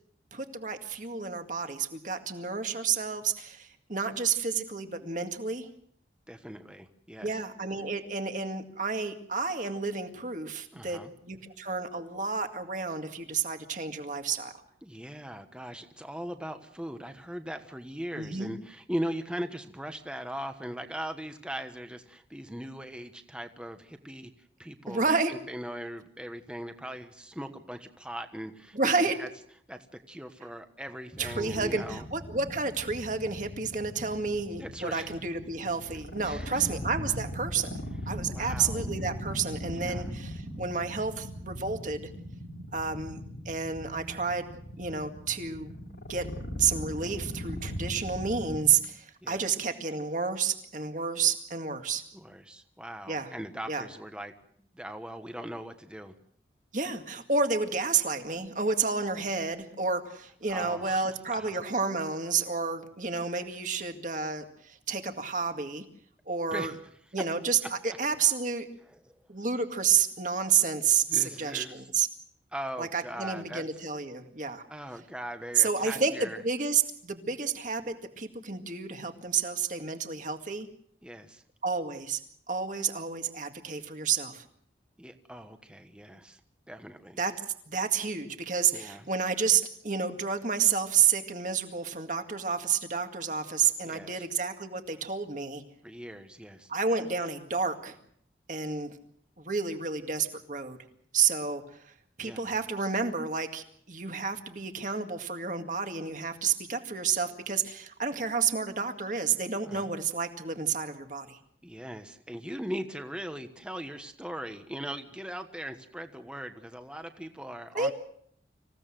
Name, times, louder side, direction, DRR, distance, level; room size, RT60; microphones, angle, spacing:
voice 1, 0.3-5.7 7.2-14.6 18.2-18.5 24.9-25.3 28.7-29.2 31.2-37.8 38.1-42.1 42.7-43.2 43.5-44.5 44.8-45.7 46.1-46.2 46.6-52.0 53.1-53.3 53.7-53.8 56.7-65.9 66.3-66.7 67.1-68.7 69.3-72.1 72.8-74.6 75.6-80.7 81.6-82.2 82.5-84.5 87.2-87.3 87.7-95.6 96.7-98.0 98.5-99.0 99.4-100.8 101.1-111.4 117.7-117.9, right 5 dB, 45° right, 6 dB, 2.1 m, -30 dB
voice 2, 6.3-7.4 10.7-11.1 14.8-24.3 24.6-28.8 29.2-29.3 29.7-32.0 34.6-35.1 36.2-36.7 38.3-38.9 39.7-40.1 49.2-49.4 52.1-54.3 54.7-56.1 60.5-61.6 66.5-66.8 69.1-69.2 71.1-71.8 72.5-73.6 74.7-76.4 81.0-81.4 85.0-86.4 86.7-87.2 88.7-89.0 93.8-94.2 95.8-96.7 102.2-102.5 109.6-109.9 111.6-117.9, equal, 5° right, 7 dB, 1.3 m, -40 dB
sound 1, 31.1-48.7, equal, 65° left, 3.7 m, -39 dB
26.0 x 16.5 x 7.7 m, 0.66 s
head